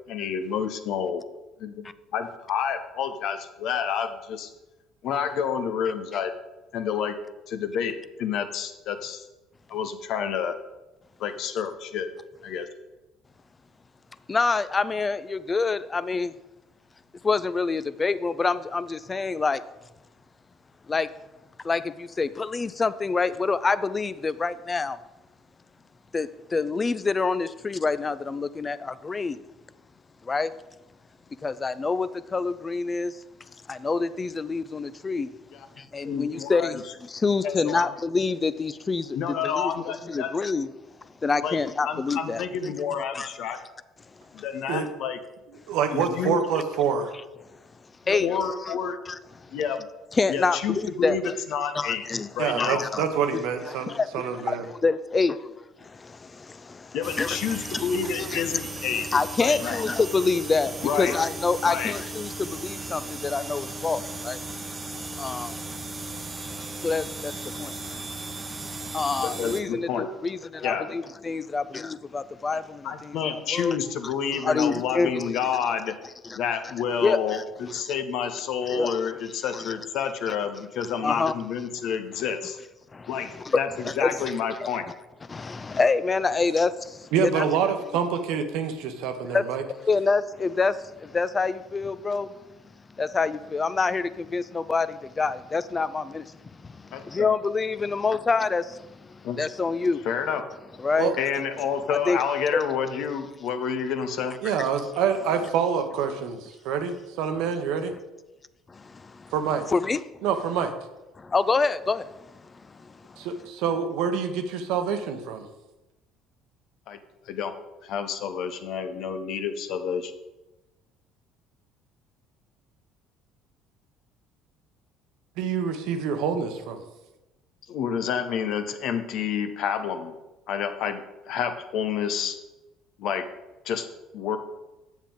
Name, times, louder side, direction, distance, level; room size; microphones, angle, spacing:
voice 1, 0.1-1.2 1.6-1.7 2.1-4.5 5.0-6.3 6.7-7.2 7.5-9.2 9.7-10.6 11.2-12.1 12.4-12.7 35.5-35.7 36.0-36.8 37.4-37.9 39.1-40.3 41.4-41.6 41.8-43.6 44.3-45.2 45.9-46.4 48.1-49.0 49.5-49.9 50.3-51.2 51.5-52.0 52.3-52.8 56.9-59.0 59.4-59.8 60.8-61.2 61.6-61.9 69.2-70.1 70.6-70.9 72.8-76.0 76.4-82.6 83.1-84.8 96.9-97.3 99.2-99.4 100.0-100.5 101.2-104.4 116.9-117.0 117.3-117.5 117.8-120.1 127.7-130.1 130.5-132.4 133.0-133.3 133.6-133.9 134.1-134.4, left 7 dB, 65° left, 0.7 m, -29 dB
voice 2, 14.3-16.3 17.2-19.6 20.9-21.1 21.6-25.0 26.1-29.4 30.2-30.5 31.4-33.2 33.7-35.3 35.8-39.7 40.0-40.7 41.2-42.7 43.1-43.3 48.1-48.7 49.1-49.5 50.1-51.3 51.7-52.3 52.6-53.0 53.7-55.5 55.8-57.4 57.7-58.4 59.1-64.4 65.2-65.6 66.8-67.3 67.6-68.0 68.9-73.8 74.3-75.3 76.2-76.4 77.0-77.9 78.7-79.0 79.5-79.7 81.0-81.3 82.9-84.1 84.6-84.7 85.3-87.5 89.3-89.4 89.8-92.3 93.0-100.1 100.8-101.1 102.1-102.2 102.5-102.6 108.7-109.3 109.7-110.0 111.2-112.1 112.5-113.1, left 4 dB, 30° left, 0.4 m, -27 dB
voice 3, 45.7-47.1 52.4-54.6 87.1-89.6 101.0-101.1 104.4-107.9 109.3-109.6 110.2-110.7 113.2-115.5 125.4-126.8, right 7 dB, 75° right, 0.8 m, -26 dB
sound 1, 57.0-69.6, right 2 dB, 25° right, 0.8 m, -36 dB
7.3 x 7.1 x 3.7 m
hypercardioid pair, 70°, 0 cm